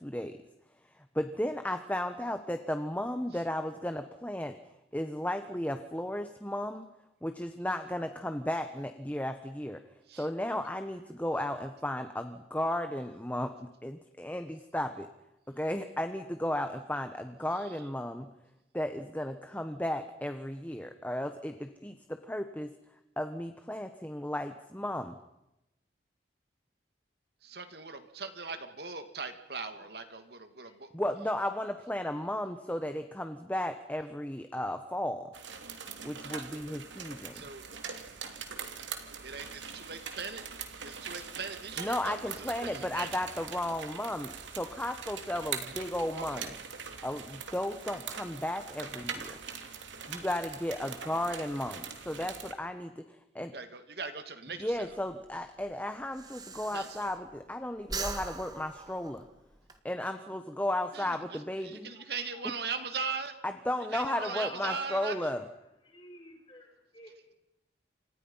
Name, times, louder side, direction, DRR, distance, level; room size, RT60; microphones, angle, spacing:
voice 1, 0.0-0.4 1.0-4.6 4.9-6.9 7.2-9.8 10.1-15.1 15.5-18.3 18.7-22.7 23.2-25.2 30.9-35.3 36.0-37.5 41.8-46.5 47.0-49.4 50.1-53.5 54.6-59.2 59.8-61.9 63.4-65.4, left 1 dB, 10° left, 8 dB, 1.2 m, -34 dB
voice 2, 27.4-30.9 37.3-37.6 39.2-40.5 40.8-43.1 46.1-46.6 51.3-51.6 53.5-54.9 56.7-57.1 60.9-63.3 63.9-65.3, right 5 dB, 60° right, 8 dB, 2.5 m, -40 dB
voice 3, 28.2-28.6 29.7-29.9 30.6-30.8 32.1-32.4 61.9-62.0 62.3-62.9 63.9-65.3 65.8-67.3, left 2 dB, 30° left, 2 dB, 6.1 m, -49 dB
sound 1, 35.3-52.5, right 6 dB, 85° right, 3.0 m, -42 dB
Breathing, 54.7-57.5 57.8-59.8, right 3 dB, 20° right, 1.9 m, -41 dB
29.5 x 26.5 x 5.7 m, 0.90 s
head